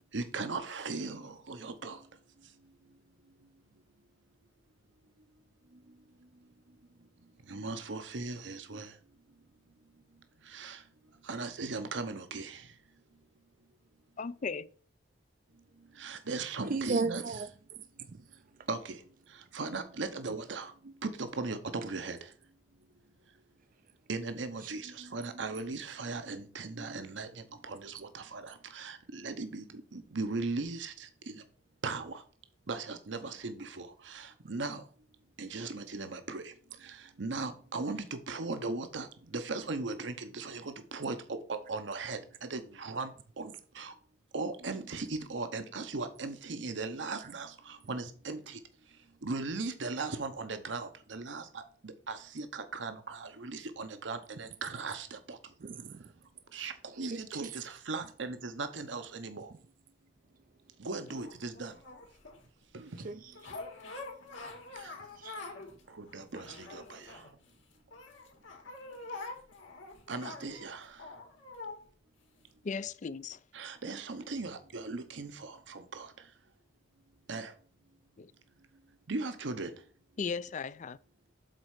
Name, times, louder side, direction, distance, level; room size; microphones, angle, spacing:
voice 1, 0.1-2.0 7.5-9.0 10.4-10.8 11.2-12.7 16.0-17.4 18.7-19.0 19.3-22.3 24.1-31.4 31.8-32.2 32.7-34.8 35.4-36.5 36.8-43.9 44.3-48.6 49.2-55.4 56.5-59.5 60.8-61.8 62.9-63.1 64.7-65.0 65.9-67.3 70.1-71.1 73.5-76.1 77.3-77.5 79.1-79.7, right 3 dB, 70° right, 0.9 m, -38 dB
voice 2, 14.2-14.7 72.6-73.4 78.2-78.3 80.2-81.0, left 5 dB, 40° left, 0.4 m, -36 dB
voice 3, 16.7-18.2 24.6-24.7 55.6-56.0 57.1-57.5 62.8-63.5 65.1-65.4, right 4 dB, 45° right, 0.4 m, -36 dB
sound 1, 61.1-62.4 63.3-65.7 66.1-67.5 67.9-71.8 72.5-72.6, left 3 dB, 85° left, 2.6 m, -45 dB
7.8 x 4.2 x 6.4 m
head